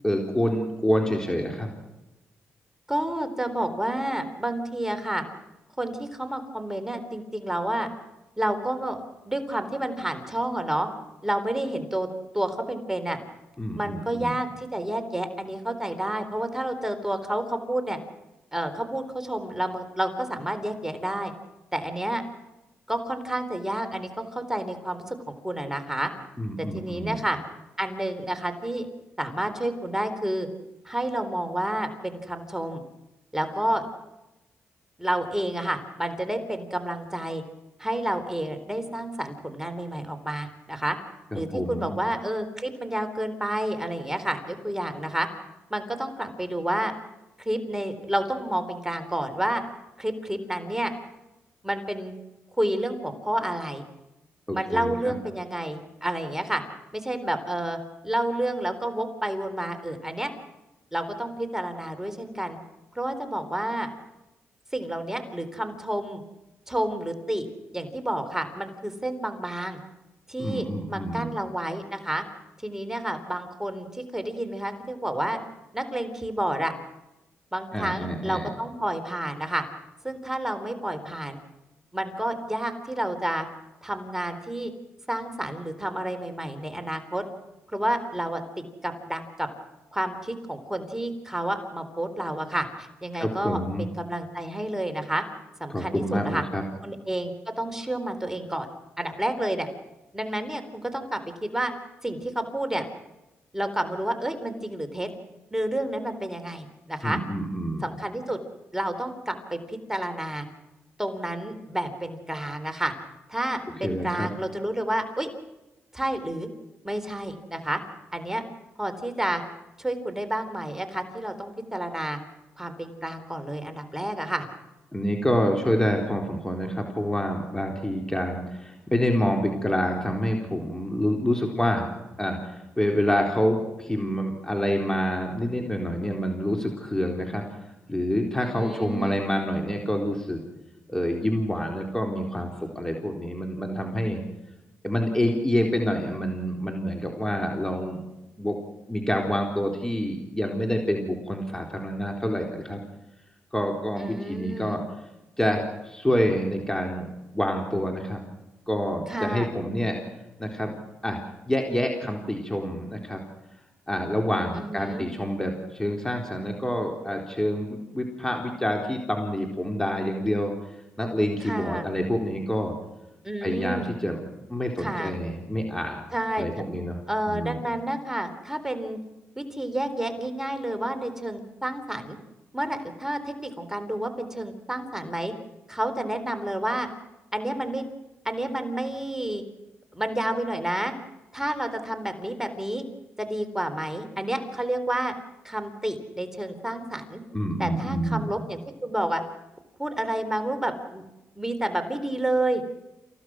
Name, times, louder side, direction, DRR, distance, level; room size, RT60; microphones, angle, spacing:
voice 1, 0.0-1.7 13.6-14.3 26.4-27.2 41.3-41.9 54.5-55.1 70.4-71.3 77.7-78.5 93.2-93.8 95.7-96.6 107.0-107.8 113.8-114.3 124.9-131.9 132.2-137.4 137.9-140.4 140.9-144.2 144.8-148.1 148.4-148.6 148.9-152.8 153.5-154.8 155.4-157.0 157.3-158.2 158.7-160.0 160.4-160.7 161.0-161.2 161.5-163.2 163.9-170.5 171.0-172.7 173.4-174.2 174.5-176.0 176.4-177.0 177.3-177.6 197.3-198.3, equal, 10° left, 1 dB, 4.0 m, -27 dB
voice 2, 2.9-5.2 5.8-7.9 8.4-9.0 9.3-10.9 11.2-12.1 12.3-13.2 13.8-18.0 18.5-21.3 21.7-22.2 22.9-26.1 26.6-27.4 27.8-28.9 29.2-30.5 30.9-32.8 33.3-33.8 35.0-37.4 37.8-41.0 41.3-45.3 45.7-46.9 47.5-49.6 50.0-50.9 51.6-52.1 52.6-53.8 54.5-56.6 56.9-57.8 58.0-60.3 60.9-62.6 63.0-63.9 64.7-66.2 66.7-67.5 67.7-69.8 70.3-72.2 72.6-75.4 75.7-76.7 77.5-79.6 80.0-81.4 81.9-83.5 83.8-84.7 85.1-87.2 87.7-89.5 89.9-95.2 95.6-96.4 96.8-98.7 99.0-99.7 100.1-101.7 102.0-102.9 103.5-105.1 105.5-107.2 107.8-108.4 108.7-110.5 111.0-112.9 113.3-115.3 115.9-116.5 116.8-117.8 118.1-118.4 118.8-119.4 119.8-122.2 122.6-124.5 138.4-139.2 154.0-154.8 159.1-159.5 164.5-165.1 171.4-171.9 173.2-173.9 174.8-175.2 176.1-176.5 177.1-179.0 179.4-182.2 182.5-185.3 185.7-186.9 187.3-187.9 188.2-189.4 189.9-190.9 191.3-192.8 193.2-195.1 195.4-197.2 197.6-199.2 199.8-201.0 201.4-202.6, right 1 dB, 10° right, 8 dB, 3.9 m, -30 dB
28.5 x 16.5 x 6.2 m, 0.98 s
supercardioid pair, 55°, 5 cm